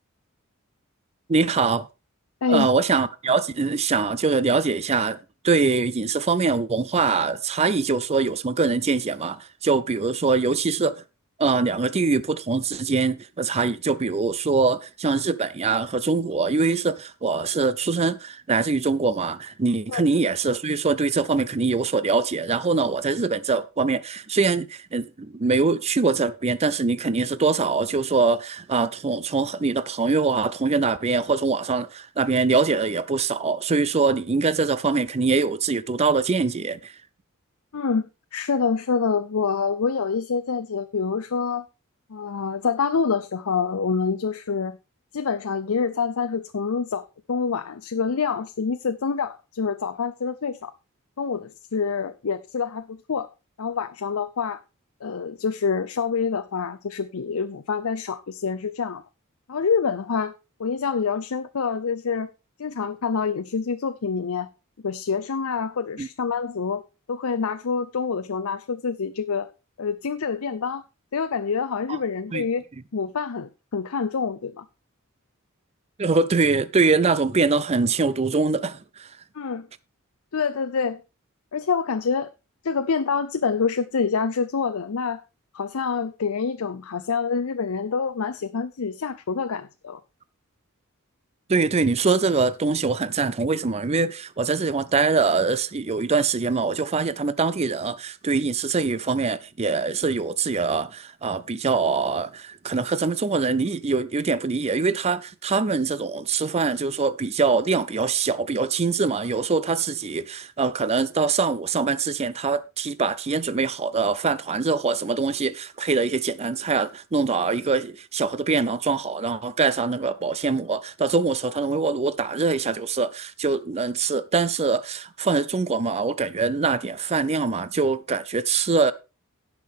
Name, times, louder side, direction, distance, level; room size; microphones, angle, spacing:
voice 1, 1.3-1.9 2.5-5.2 5.4-11.0 11.4-36.9 66.0-66.1 71.9-72.0 72.3-72.4 76.0-79.1 91.5-128.9, right 4 dB, 30° right, 0.5 m, -23 dB
voice 2, 37.7-41.7 42.1-44.8 45.1-50.7 51.2-53.3 53.6-54.6 55.0-59.0 59.5-60.3 60.6-62.3 62.6-64.5 64.8-66.8 67.1-69.5 69.8-70.8 71.1-72.6 72.9-74.6 79.3-79.7 80.3-81.0 81.5-82.3 82.6-85.2 85.5-90.0, left 5 dB, 75° left, 0.6 m, -26 dB
17.0 x 6.0 x 3.6 m
head